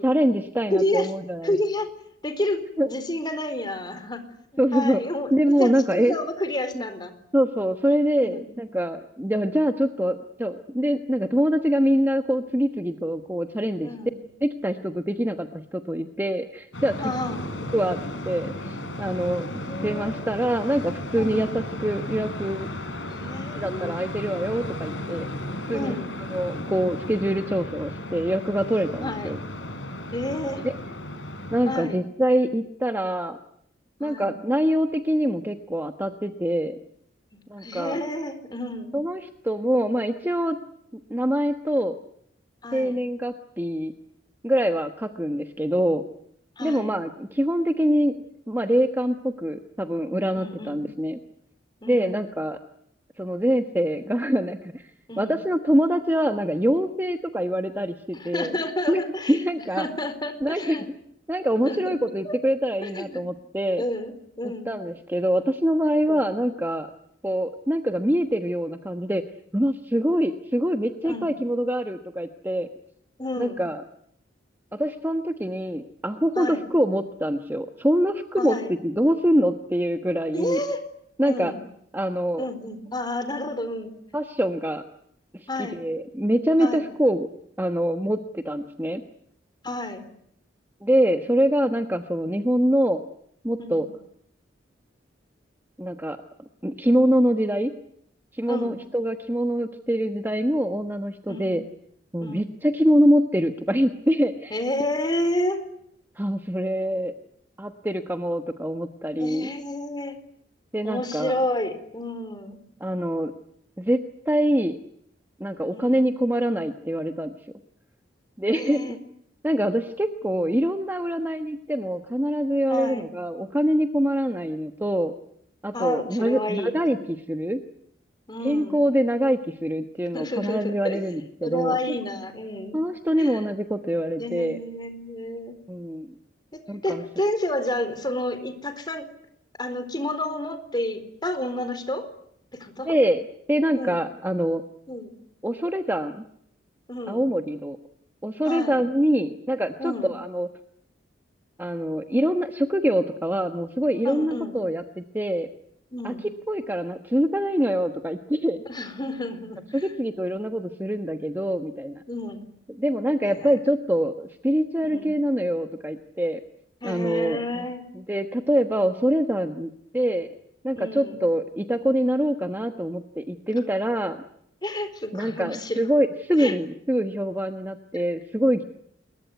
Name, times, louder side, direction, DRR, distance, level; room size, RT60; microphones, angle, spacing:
voice 1, 0.0-1.6 2.8-2.9 4.6-5.0 5.3-6.1 7.3-13.9 14.4-17.1 17.7-19.5 19.8-22.7 23.6-25.3 25.7-26.0 26.3-29.4 30.6-30.7 31.5-33.4 34.0-36.8 37.5-38.0 38.9-40.6 41.1-41.9 42.7-43.9 44.4-46.0 46.6-48.1 48.5-51.2 51.9-52.6 53.2-54.9 55.2-58.6 58.9-59.0 59.3-59.9 60.4-60.9 61.3-63.8 64.7-66.9 67.2-69.2 69.5-72.7 73.4-73.8 74.7-78.6 78.8-80.6 81.2-81.5 81.9-82.4 84.1-84.8 85.3-87.3 87.6-89.0 90.8-93.0 93.4-93.9 95.8-96.2 96.6-97.7 98.3-101.6 102.1-104.6 106.2-107.1 107.6-109.5 110.7-111.3 112.8-113.3 113.8-114.0 114.2-114.8 115.4-117.4 118.4-119.0 119.4-125.1 125.6-127.6 128.4-132.0 132.7-134.6 135.7-136.1 136.7-137.0 142.8-144.6 145.4-146.2 147.1-147.8 148.2-150.5 151.6-155.5 156.0-156.1 156.5-158.6 159.7-162.0 162.8-166.4 166.8-167.7 167.9-170.3 170.6-174.2 175.1-178.6, equal, 10° right, 6 dB, 1.2 m, -24 dB
voice 2, 0.7-1.1 1.4-1.9 2.2-4.2 4.7-7.1 8.2-8.5 13.8-14.2 17.0-17.5 19.6-20.1 21.2-21.5 23.1-24.0 25.7-26.1 29.0-29.3 30.1-30.6 31.7-32.0 34.0-34.3 37.6-38.9 42.6-42.9 46.6-47.0 50.4-50.9 51.8-52.2 55.1-55.3 58.1-59.4 59.8-60.9 61.6-62.0 62.2-62.4 62.8-63.2 63.8-64.7 66.1-66.3 71.0-71.3 73.2-73.6 76.3-76.7 78.4-78.7 80.3-80.8 81.2-81.6 82.4-83.9 85.5-85.8 86.6-86.8 89.6-90.0 93.6-93.9 98.5-98.8 101.3-101.6 102.2-102.5 104.5-105.7 109.2-110.2 110.8-112.6 115.7-116.1 118.5-119.0 122.7-123.1 125.7-127.1 128.3-128.8 130.1-131.0 131.4-132.8 133.2-133.5 134.2-135.6 136.5-139.1 139.6-142.0 142.6-143.0 143.8-144.0 144.9-145.2 146.9-147.2 148.4-148.8 149.8-150.1 154.0-154.6 155.9-156.2 158.7-159.8 162.1-162.4 163.2-163.5 164.8-165.2 166.8-167.8 170.8-171.2 174.6-175.8 176.4-176.5, left 1 dB, 25° left, 9 dB, 4.3 m, -30 dB
sound 1, 16.7-31.8, left 1 dB, 85° left, 5.3 m, -34 dB
27.0 x 22.5 x 9.5 m, 0.71 s
head